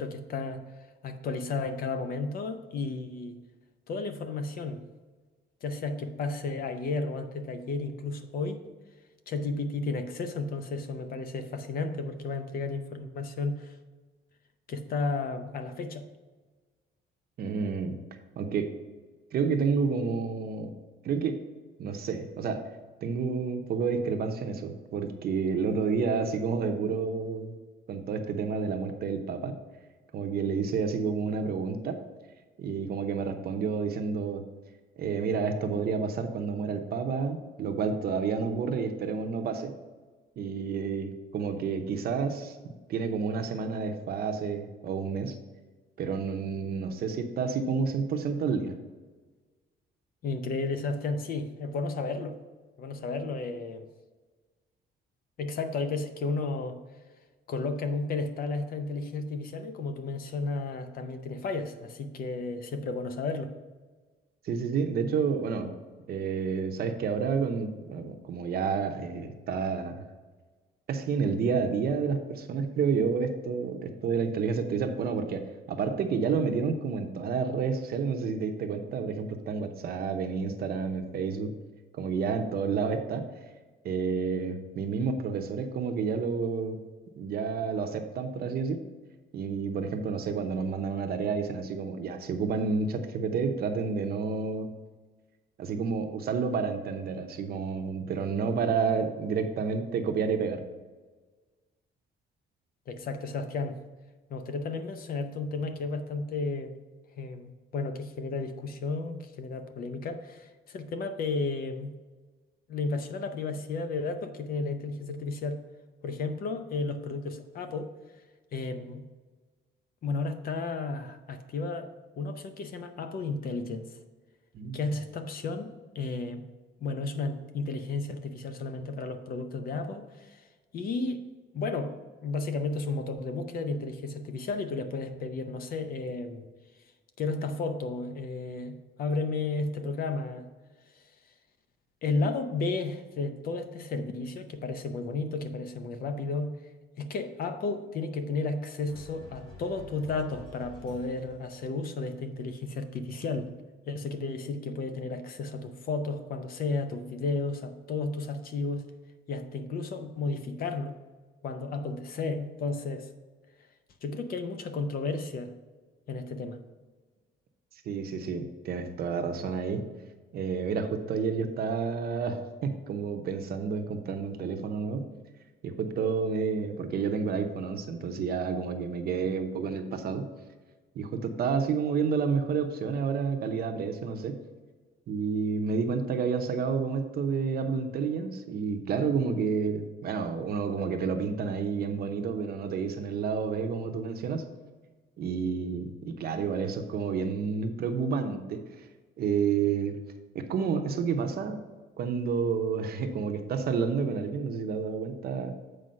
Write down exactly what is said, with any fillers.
que está actualizada en cada momento y toda la información, ya sea que pase ayer o antes de ayer, incluso hoy, ChatGPT tiene acceso, entonces eso me parece fascinante porque va a entregar información que está a la fecha. Mm, aunque creo que tengo como, creo que, no sé, o sea, tengo un poco de discrepancia en eso, porque el otro día, así como de puro, con todo este tema de la muerte del Papa, como que le hice así como una pregunta y como que me respondió diciendo, eh, mira, esto podría pasar cuando muera el Papa, lo cual todavía no ocurre y esperemos no pase. Y eh, como que quizás tiene como una semana de fase o un mes, pero no, no sé si está así como cien por ciento al día. Increíble, Sebastián. Sí, es bueno saberlo. Es bueno saberlo. eh, Exacto, hay veces que uno coloca en un pedestal a esta inteligencia artificial y como tú mencionas, también tiene fallas, así que siempre es bueno saberlo. Sí, sí, sí. De hecho, bueno, eh, sabes que ahora con, bueno, como ya eh, está casi en el día a día de las personas, creo yo, esto, esto de la inteligencia artificial. Bueno, porque aparte que ya lo metieron como en todas las redes sociales, no sé si te diste cuenta, por ejemplo, está en WhatsApp, en Instagram, en Facebook, como que ya en todos lados está. Eh, mis mismos profesores como que ya lo, ya lo aceptan, por así decir. Y, por ejemplo, no sé, cuando nos mandan una tarea dicen así como, ya, si ocupan ChatGPT, traten de no así como usarlo para entender, así como, pero no para directamente copiar y pegar. Exacto, Sebastián. Me gustaría también mencionarte un tema que es bastante, eh, bueno, que genera discusión, que genera polémica. Es el tema de la invasión a la privacidad de datos que tiene la inteligencia artificial. Por ejemplo, en los productos Apple, eh, bueno, ahora está activa una opción que se llama Apple Intelligence. ¿Qué hace esta opción? Eh, bueno, es una inteligencia artificial solamente para los productos de Apple y bueno, básicamente es un motor de búsqueda de inteligencia artificial y tú le puedes pedir, no sé, eh, quiero esta foto, eh, ábreme este programa. El lado B de todo este servicio, que parece muy bonito, que parece muy rápido, es que Apple tiene que tener acceso a todos tus datos para poder hacer uso de esta inteligencia artificial. Eso quiere decir que puede tener acceso a tus fotos cuando sea, a tus videos, a todos tus archivos y hasta incluso modificarlo cuando Apple desee. Entonces, yo creo que hay mucha controversia en este tema. Sí, sí, sí, tienes toda la razón ahí. Eh, mira, justo ayer yo estaba como pensando en comprarme un teléfono nuevo y justo me, porque yo tengo el iPhone once, entonces ya como que me quedé un poco en el pasado y justo estaba así como viendo las mejores opciones ahora, calidad-precio, no sé, y me di cuenta que habían sacado como esto de Apple Intelligence y claro, como que, bueno, uno como que te lo pintan ahí bien bonito, pero no te dicen el lado B como tú mencionas. Y, y claro, igual eso es como bien preocupante. Eh, es como eso que pasa cuando como que estás hablando con alguien, no sé si te has dado cuenta,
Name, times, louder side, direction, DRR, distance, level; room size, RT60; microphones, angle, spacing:
voice 1, 0.0-3.4 3.9-4.8 5.6-8.6 9.3-13.7 14.7-16.1 50.2-52.4 52.8-53.9 55.4-56.8 57.5-63.5 102.9-103.8 104.3-106.7 107.2-111.9 112.7-115.6 116.0-117.9 118.5-119.0 120.0-123.9 124.7-126.4 126.8-130.4 130.7-131.3 131.5-132.0 132.2-136.4 137.2-140.5 142.0-146.5 147.0-153.6 153.9-158.9 159.3-161.0 161.4-163.1 164.0-165.5 166.1-166.6, left 3 dB, 50° left, 8 dB, 0.6 m, -33 dB
voice 2, 17.4-18.0 18.4-18.7 19.3-20.7 21.0-21.4 21.8-22.6 23.0-27.5 27.9-29.5 30.1-32.0 32.6-34.4 35.0-39.7 40.4-45.3 46.0-48.7 64.4-65.7 66.1-70.0 70.9-75.4 75.7-81.5 81.9-83.3 83.8-86.8 87.1-88.8 89.3-94.7 95.6-100.6 124.5-124.8 167.9-169.8 170.3-175.1 175.6-180.3 180.9-184.4 185.1-194.5 195.2-198.6 199.2-200.0 200.3-201.6 202.0-205.5, right 5 dB, 50° right, 5 dB, 0.8 m, -30 dB
sound 1, 148.9-151.6, left 2 dB, 25° left, 2.0 m, -49 dB
7.8 x 4.8 x 5.4 m, 1.3 s
cardioid pair, 180°, 20 cm